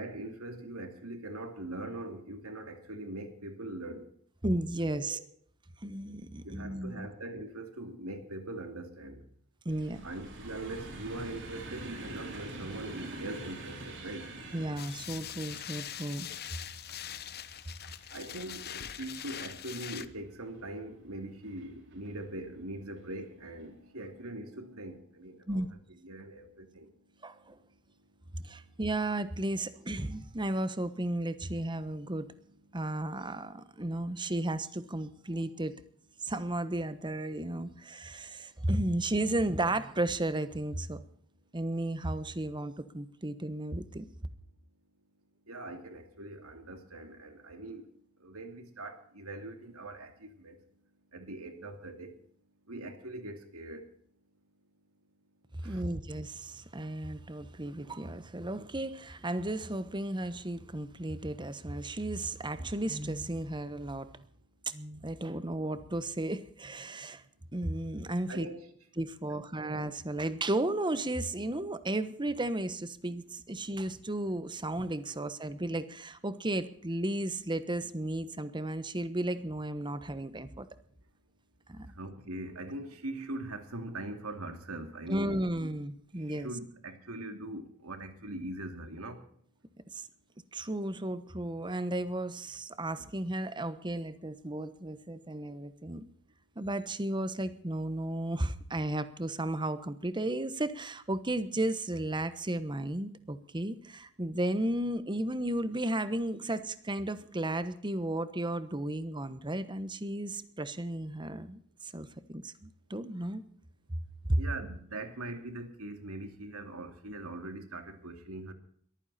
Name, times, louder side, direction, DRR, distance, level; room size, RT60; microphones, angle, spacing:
voice 1, 0.0-4.1 4.8-5.2 6.4-9.2 10.0-14.3 18.1-25.6 25.9-28.8 31.7-33.8 34.2-34.3 36.2-36.3 38.2-38.3 45.5-50.6 51.1-52.3 52.7-53.9 55.6-55.9 68.3-68.6 69.3-69.4 81.9-85.7 86.1-89.3 114.4-118.5, right 1 dB, 80° right, 7 dB, 2.7 m, -42 dB
voice 2, 4.4-5.2 5.8-7.1 9.6-10.1 14.5-16.3 25.5-25.7 27.2-27.6 28.3-32.3 32.7-35.8 36.2-41.0 41.5-44.1 55.6-64.1 64.7-67.2 67.5-68.5 69.0-80.7 81.7-81.9 85.1-86.5 89.9-90.0 90.5-96.0 96.6-113.4 113.9-114.0 114.3-114.4, right 1 dB, 20° right, 13 dB, 1.1 m, -34 dB
sound 1, 9.7-20.8 21.4-22.1 23.0-23.2 23.5-23.6, right 2 dB, 60° right, 4.2 m, -46 dB
sound 2, 14.8-20.1, left 10 dB, 45° left, 0.9 m, -43 dB
21.5 x 15.0 x 4.3 m, 0.62 s
head